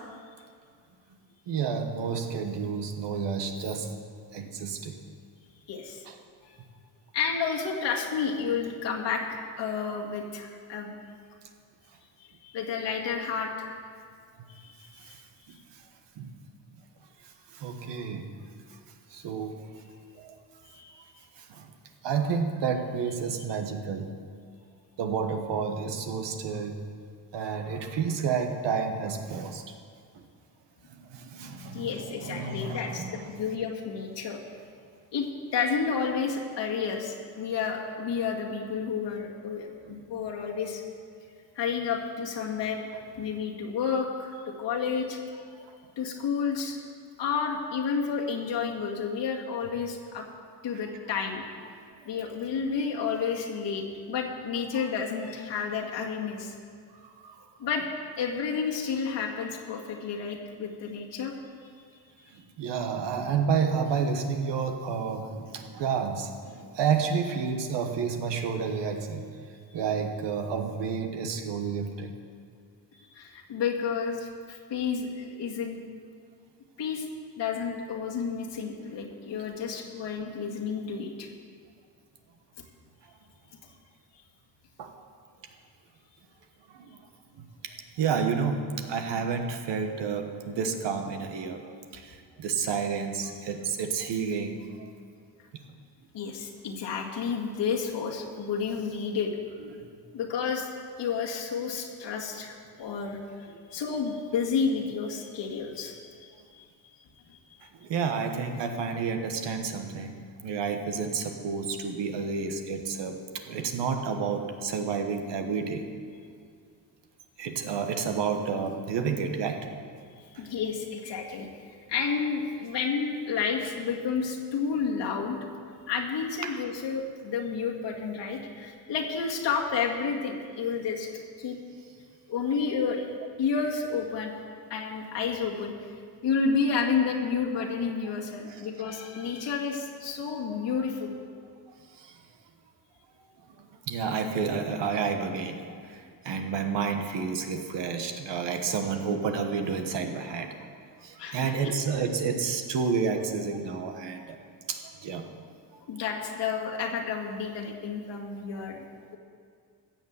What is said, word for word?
Yeah, no schedules, no rush, just existing. And also trust me, you'll come back uh, with um, with a lighter heart. Okay, so I think that place is magical. The waterfall is so still, and it feels like time has paused. Yes, exactly. That's the beauty of nature. It doesn't always hurry us. We are we are the people who are who are always hurrying up to somewhere, maybe to work, to college, to schools, or even for enjoying also. We are always up to the time. We will be always late, but nature doesn't have that hurriness. But everything still happens perfectly, right, with the nature. Yeah, a- and by uh, by listening your uh, plants, I actually feels uh, feels my shoulder relaxing, like uh, a weight is slowly lifting. Because peace is a peace doesn't wasn't missing. Like you're just weren't listening to it. Yeah, you know, I haven't felt uh, this calm in a year. The silence, it's it's healing. Yes, exactly. This was what you needed because you were so stressed or so busy with your schedules. Yeah, I think I finally understand something. Life isn't supposed to be a race. It's uh, it's not about surviving every day. It's uh, it's about uh, living it, right? Yes, exactly. And when life becomes too loud, adventure gives you the mute button, right? Like you stop everything. You'll just keep only your ears open and eyes open. You'll be having that mute button in yourself because nature is so beautiful. Yeah, I feel uh, alive again, and my mind feels refreshed, uh, like someone opened a window inside my head. And it's uh, it's it's too relaxing now, and yeah. That's the effect of deconnecting from your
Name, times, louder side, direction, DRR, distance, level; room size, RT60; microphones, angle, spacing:
voice 1, 1.5-3.9 4.3-4.9 6.1-6.2 15.0-15.2 15.5-15.8 16.2-16.3 17.2-18.3 19.1-19.6 20.2-20.4 21.4-21.7 22.0-24.1 25.0-26.8 27.3-29.6 30.1-30.2 30.9-33.3 39.9-40.0 45.5-45.7 52.0-52.1 57.0-57.4 62.3-69.2 69.7-72.1 84.8-84.9 86.7-87.0 87.3-91.6 91.9-94.9 107.6-115.8 117.4-119.7 120.3-120.4 126.4-126.6 138.4-138.7 141.9-142.2 143.6-150.6 151.0-154.4 154.7-155.3, right 6 dB, 85° right, 5 dB, 1.3 m, -30 dB
voice 2, 5.7-6.1 7.1-9.3 9.6-11.0 12.4-13.7 14.5-14.9 20.6-21.1 31.7-34.4 35.1-35.3 35.5-40.8 41.6-45.2 46.0-46.8 47.2-50.3 50.6-51.4 52.1-56.5 57.6-57.8 58.2-61.3 61.6-61.7 73.0-75.8 76.8-77.0 77.4-81.3 96.1-99.4 99.8-99.9 100.1-100.7 101.0-103.2 103.7-106.6 107.3-107.7 120.3-121.6 121.9-125.4 125.9-131.1 131.4-131.6 132.3-133.1 133.4-134.3 134.7-135.9 136.2-141.1 151.2-151.7 155.9-158.8, left 6 dB, 80° left, 0 dB, 2.0 m, -31 dB
14.5 x 7.4 x 7.9 m, 2.1 s
cardioid pair, 75°, 42 cm